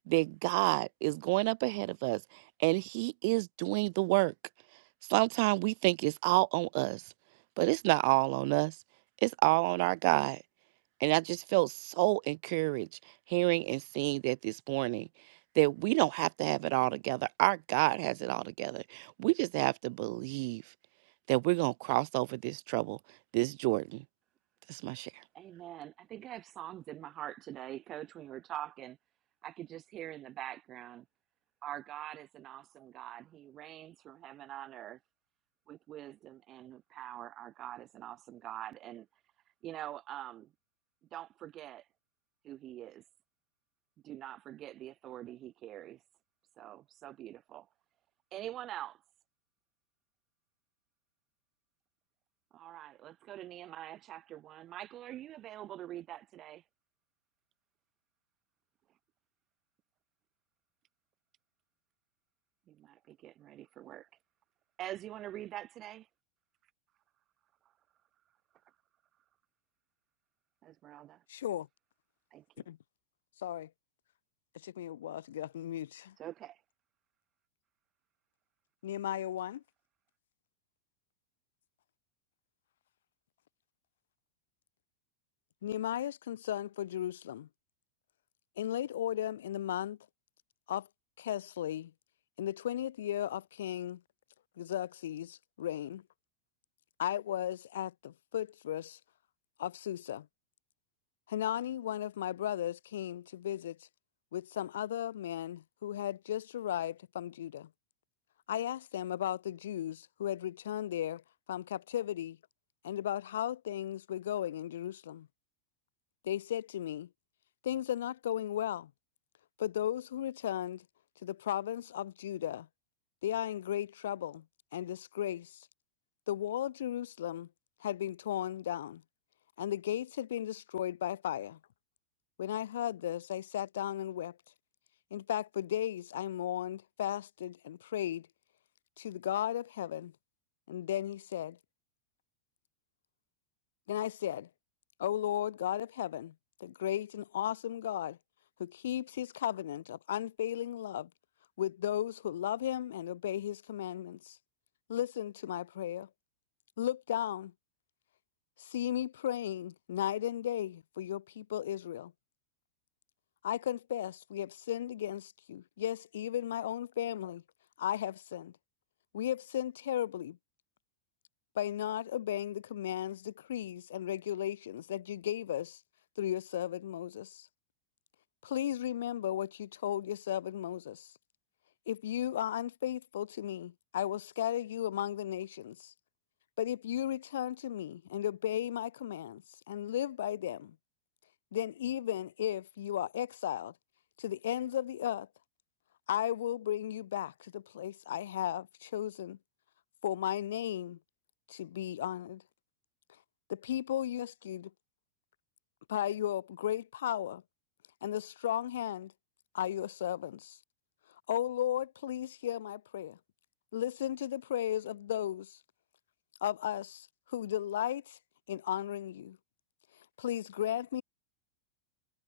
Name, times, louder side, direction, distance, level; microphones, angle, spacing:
voice 1, 0.1-2.2 2.6-4.3 5.1-7.0 7.6-8.8 9.2-10.4 11.0-12.9 13.3-15.1 15.6-20.6 21.3-23.0 23.3-24.0 24.7-25.1, right 26 dB, 50° right, 0.5 m, -29 dB
voice 2, 25.3-29.0 29.4-31.1 31.6-35.0 35.7-39.1 39.6-40.5 41.1-41.9 42.4-43.0 44.0-46.0 46.6-47.7 48.3-49.0 52.5-56.6 62.7-64.1 64.8-66.1 70.6-71.2 72.3-72.6 76.2-76.6, right 13 dB, 30° right, 4.3 m, -45 dB
voice 3, 71.3-71.7 73.4-73.7 74.6-76.1 78.8-79.6 85.6-87.5 88.6-90.0 90.7-90.9 91.2-91.9 92.4-94.0 94.6-96.0 97.0-99.0 99.6-100.3 101.3-103.8 104.3-107.7 108.5-111.2 111.5-112.4 112.8-115.3 116.2-117.1 117.6-118.9 119.6-120.8 121.2-122.7 123.2-124.4 124.7-125.7 126.3-127.5 127.8-129.0 129.6-131.6 132.4-134.4 135.1-138.3 139.0-140.1 140.7-141.6 143.9-144.5 145.0-146.3 146.6-148.2 148.6-151.1 151.6-154.4 154.9-156.1 156.8-157.5 158.6-162.1 163.4-167.4 167.8-168.5 169.1-170.4 171.6-175.8 176.2-177.5 178.4-181.1 181.9-185.9 186.6-189.4 189.7-190.7 191.5-193.7 194.2-195.3 196.1-199.4 200.0-201.0 201.5-202.4 203.5-204.7 205.9-207.4 208.0-209.1 209.5-210.6 211.3-213.2 213.7-215.6 216.4-218.2 218.5-219.4 220.2-221.0, left 11 dB, 60° left, 0.7 m, -35 dB
figure-of-eight pair, 90°, 0 cm